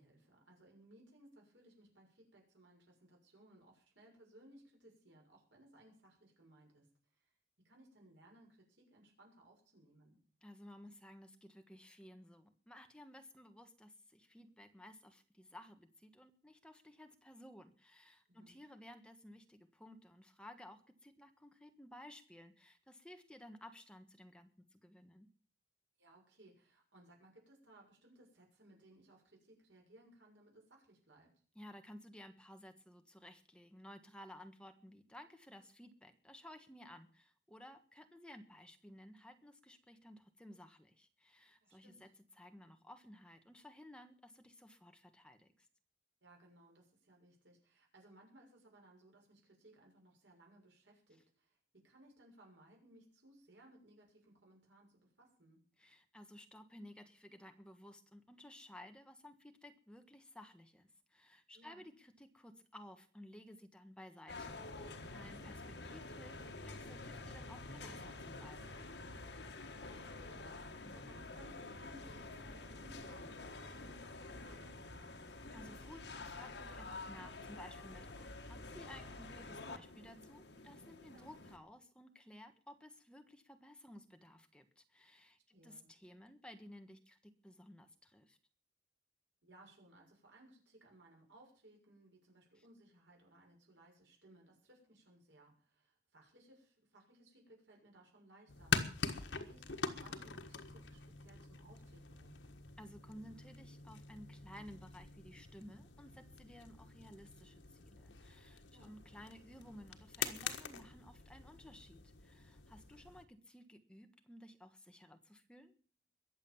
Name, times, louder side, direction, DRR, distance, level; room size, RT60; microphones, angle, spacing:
voice 1, 0.0-6.9 7.1-7.3 7.6-10.2 18.3-18.6 26.0-31.3 41.6-42.1 46.2-55.7 61.5-61.9 69.8-75.2 81.1-81.3 85.5-85.9 89.4-98.8 99.3-102.5 108.7-109.0, right 1 dB, 85° right, 0 dB, 6.9 m, -63 dB
voice 2, 10.4-25.3 31.5-45.7 55.8-68.7 75.5-85.4 85.6-88.4 102.8-115.7, left 1 dB, 5° left, 6 dB, 1.4 m, -56 dB
sound 1, 64.3-81.6, left 2 dB, 70° left, 1.9 m, -49 dB
sound 2, 98.5-113.2, left 5 dB, 85° left, 1.5 m, -44 dB
22.0 x 7.6 x 7.2 m, 0.43 s
head